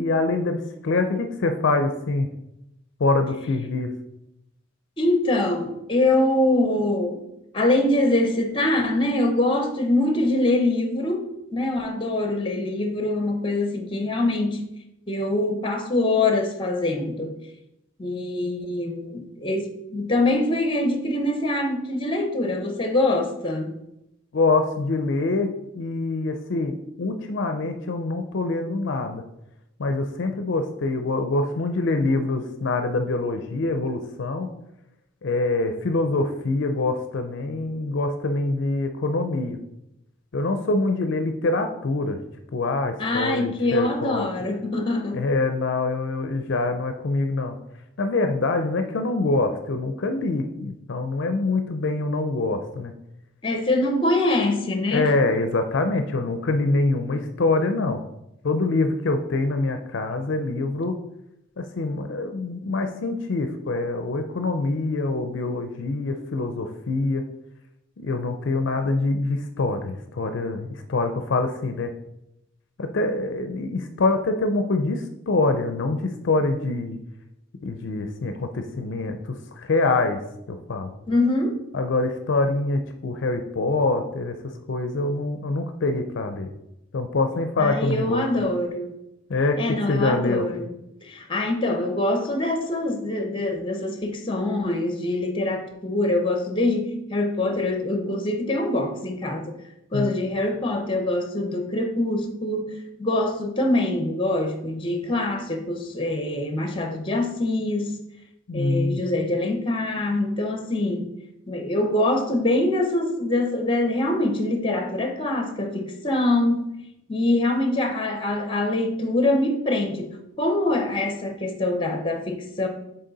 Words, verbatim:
E além da bicicleta, o que que você faz assim, fora do serviço? Então, eu, além de exercitar, né, eu gosto muito de ler livro, né, eu adoro ler livro, é uma coisa assim que realmente eu passo horas fazendo. E esse- também fui adquirindo esse hábito de leitura. Você gosta? Gosto de ler e, assim, ultimamente eu não estou lendo nada, mas eu sempre gostei. Eu go- gosto muito de ler livros na área da biologia, evolução, eh, filosofia, gosto também, e gosto também de economia. Eu não sou muito de ler literatura, tipo, ah, história Ai, de que eu Harry Potter. adoro. É, não, eu, eu- já não é comigo, não. Na verdade, não é que eu não gosto, eu nunca li. Então, não é muito bem eu não gosto, né? É, você não conhece, né? É, exatamente, eu nunca li nenhuma história, não. Todo livro que eu tenho na minha casa é livro, assim, é mais científico, é ou economia, ou biologia, filosofia. Eu não tenho nada de, de história. História, história que eu falo assim, né? Até, história até tem alguma coisa de história, não de história de, de assim, acontecimentos reais, que eu falo. Uhum. Agora, historinha tipo Harry Potter, essas coisas, eu, nu- eu nunca peguei pra ler. Então, não posso nem falar que eu Ai, não eu gosto. adoro. É, o É, que que não, você eu já leu? adoro. Ah, então, eu gosto dessas, de- de- dessas ficções, de literatura, eu gosto desde Harry Potter, eu, eu, inclusive tenho um box em casa. Gosto de Hum. Harry Potter, eu gosto do Crepúsculo, gosto também, lógico, de clássicos, é, Machado de Assis, é, Hum. José de Alencar. Então, assim, eu gosto bem dessas, dessa, de- realmente, literatura clássica, ficção, e realmente a, a, a leitura me prende. Como essa questão da, da ficção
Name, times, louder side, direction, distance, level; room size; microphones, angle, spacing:
voice 1, 0.0-2.3 3.0-3.9 24.3-29.2 29.8-34.5 35.2-39.6 40.3-42.2 42.5-44.3 45.1-47.5 48.0-52.9 54.9-58.0 58.4-60.9 61.6-67.2 68.0-71.9 72.8-77.0 77.6-79.2 79.5-80.2 80.5-80.9 81.7-84.4 84.7-86.5 86.9-88.3 89.3-89.6 89.9-90.5 99.9-100.1 108.5-109.0, left 2 dB, 55° left, 0.4 m, -25 dB
voice 2, 5.0-7.2 7.5-11.3 11.5-14.7 15.1-17.3 18.0-23.8 43.0-45.3 53.4-55.1 81.1-81.6 87.6-88.9 89.6-90.7 91.0-99.6 99.9-108.0 108.5-111.1 111.5-116.8 117.1-122.7, left 2 dB, 25° left, 0.7 m, -24 dB
6.5 x 4.1 x 3.9 m
head